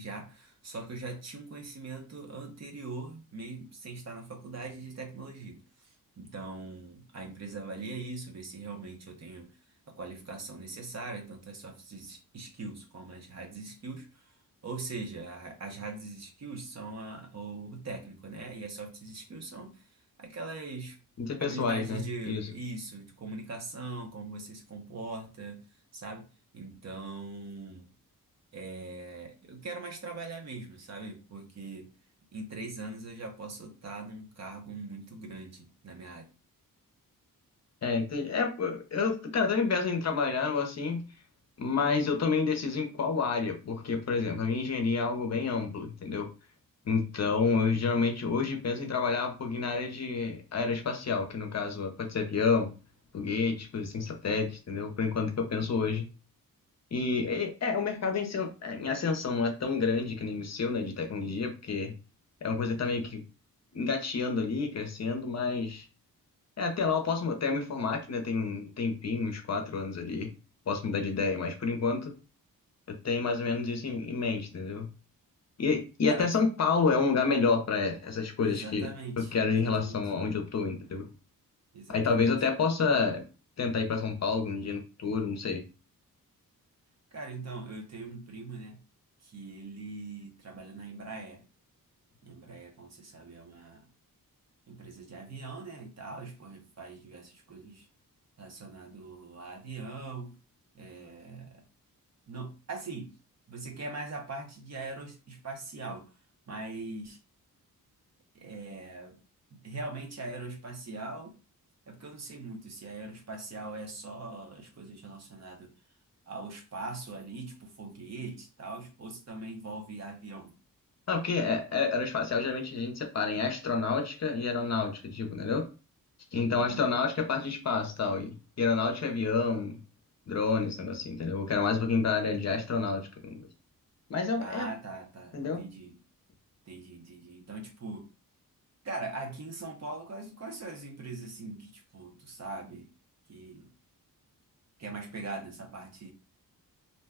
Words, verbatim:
já, só que eu já tinha um conhecimento anterior, mesmo sem estar na faculdade, de tecnologia. Então, a empresa avalia isso, vê se realmente eu tenho a qualificação necessária, tanto as soft skills como as hard skills. Ou seja, as hard skills são a, o técnico, né? E as soft skills são aquelas interpessoais, né? De, isso. isso, de comunicação, como você se comporta, sabe? Então, é, eu quero mais trabalhar mesmo, sabe? Porque em três anos eu já posso estar num cargo muito grande na minha área. É, entendi. É, eu, cara, também penso em trabalhar assim, mas eu também decido em qual área, porque, por exemplo, a minha engenharia é algo bem amplo, entendeu? Então, eu geralmente hoje penso em trabalhar um pouquinho na área de aeroespacial, que no caso pode ser avião, foguete, coisa assim, satélite, entendeu? Por enquanto que eu penso hoje. E é, é, o mercado em, em ascensão não é tão grande que nem o seu, né, de tecnologia, porque é uma coisa que tá meio que engateando ali, crescendo, mas é, até lá eu posso até me informar, que ainda tem um tempinho, uns quatro anos ali, posso mudar de ideia, mas por enquanto eu tenho mais ou menos isso em, em mente, entendeu? E, e até São Paulo é um lugar melhor para essas coisas Exatamente. que eu quero em relação a onde eu tô, entendeu? Exatamente. Aí talvez eu até possa tentar ir para São Paulo um dia no futuro, não sei. Cara, então, eu tenho um primo, né, que ele trabalha na Embraer. A Embraer, como você sabe, é uma empresa de avião, né, e tal, faz diversas coisas relacionadas a avião. É... Não, assim, você quer mais a parte de aeroespacial, mas é, realmente aeroespacial, é porque eu não sei muito se aeroespacial é só as coisas relacionadas ao espaço ali, tipo foguete e tal, ou se também envolve avião. Não, porque é, é, aeroespacial geralmente a gente separa em astronáutica e aeronáutica, tipo, entendeu? Então astronáutica é parte de espaço e tal, e aeronáutica é avião, drones, negócio assim, entendeu? Eu quero mais um pouquinho pra área de astronáutica. Mas é... Ah, tá, tá. Entendeu? Entendi. Entendi, entendi. Então, tipo... Cara, aqui em São Paulo, quais, quais são as empresas, assim, que, tipo, tu sabe, que, que é mais pegada nessa parte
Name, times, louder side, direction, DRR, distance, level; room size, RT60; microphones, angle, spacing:
voice 1, 0.0-9.6 9.9-14.3 14.6-19.9 20.2-21.0 21.4-25.6 25.9-26.3 26.5-27.9 28.5-31.9 32.3-36.3 76.0-76.3 78.4-80.0 81.7-82.4 87.1-88.8 89.2-91.5 92.2-93.9 94.7-97.9 98.4-100.3 100.7-101.6 102.3-103.1 103.5-106.1 106.5-107.2 108.3-109.2 109.5-111.4 111.9-115.7 116.3-120.5 126.4-126.9 134.4-136.0 136.7-138.1 138.8-142.9 143.3-143.7 144.8-146.1, right 3 dB, 45° right, 4 dB, 0.8 m, -41 dB
voice 2, 21.2-22.0 22.3-22.5 37.8-41.1 41.6-46.3 46.9-52.7 53.1-56.0 56.9-61.9 62.4-63.2 63.7-65.9 66.6-70.3 70.7-72.1 72.9-74.9 75.6-78.9 79.2-81.1 81.9-83.2 83.6-85.6 121.1-125.7 126.3-129.8 130.3-133.5 134.1-134.7 135.3-135.6, left 4 dB, 45° left, 4 dB, 0.7 m, -29 dB
2.6 x 2.2 x 3.4 m, 0.33 s
wide cardioid pair, 115°, 36 cm